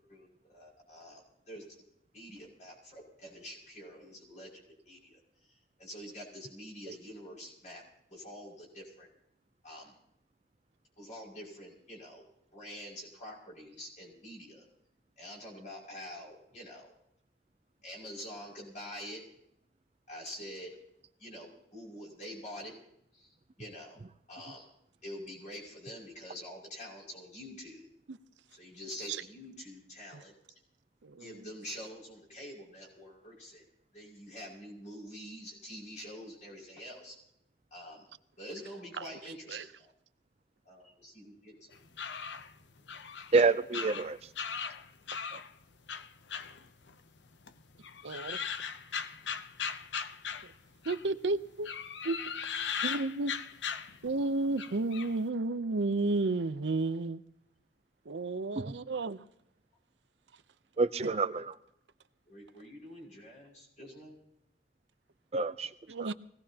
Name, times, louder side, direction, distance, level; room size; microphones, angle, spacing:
voice 1, 0.0-1.8 2.1-7.8 8.1-9.1 9.6-10.0 11.0-12.2 12.5-14.6 15.2-16.9 17.8-19.2 20.1-20.7 21.2-22.7 23.1-24.0 24.3-24.7 25.0-27.9 28.5-30.6 31.2-33.6 33.9-37.2 37.7-38.1 38.4-39.9 40.6-41.8 62.3-64.2, equal, 45° left, 6.0 m, -46 dB
sound 1, 41.7-45.5 45.9-47.2 47.5-51.1 51.6-54.2 54.5-55.2, left 7 dB, 90° left, 0.7 m, -38 dB
voice 2, 43.3-44.2 45.3-45.4 58.6-58.7 60.8-61.5 65.3-65.7 66.0-66.1, right 4 dB, 35° right, 0.5 m, -28 dB
voice 3, 48.0-48.4 50.9-51.7 52.0-53.3 54.0-57.2 58.1-59.2 61.0-61.1 65.9-66.1, right 2 dB, 90° right, 0.7 m, -32 dB
22.5 x 17.5 x 2.9 m
head